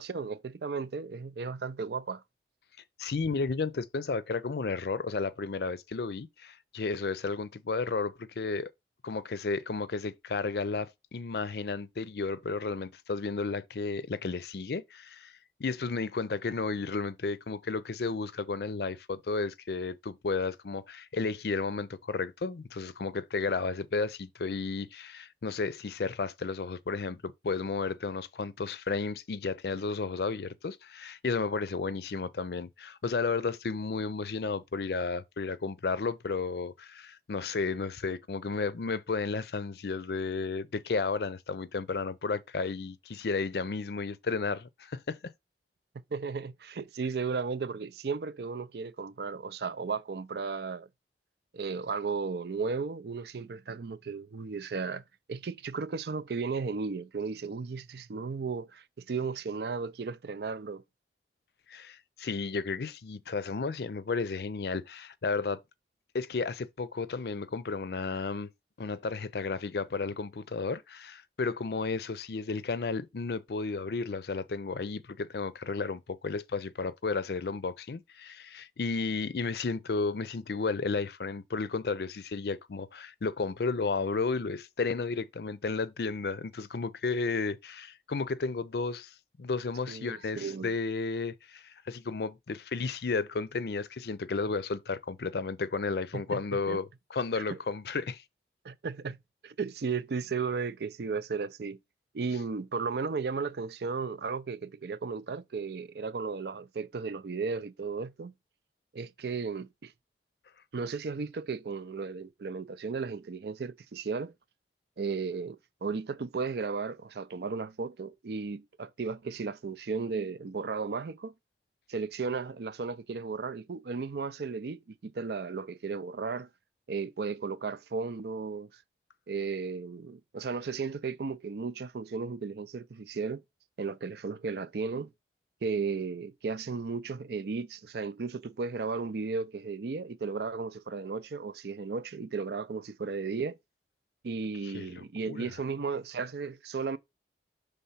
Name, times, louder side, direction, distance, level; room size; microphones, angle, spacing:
voice 1, 0.0-2.2 46.1-50.9 51.5-60.8 89.9-90.7 96.1-96.8 97.4-97.6 98.6-99.2 99.4-101.8 102.1-108.3 108.9-109.9 110.7-114.3 115.0-121.3 121.9-126.5 126.9-128.8 129.3-133.4 133.8-135.1 135.6-143.6 144.2-147.0, right 4 dB, 65° right, 0.5 m, -35 dB
voice 2, 3.0-8.7 9.0-15.3 15.6-45.3 61.7-65.6 66.1-68.5 68.8-98.2 144.6-145.5, left 4 dB, 65° left, 0.5 m, -33 dB
5.7 x 3.5 x 5.5 m
head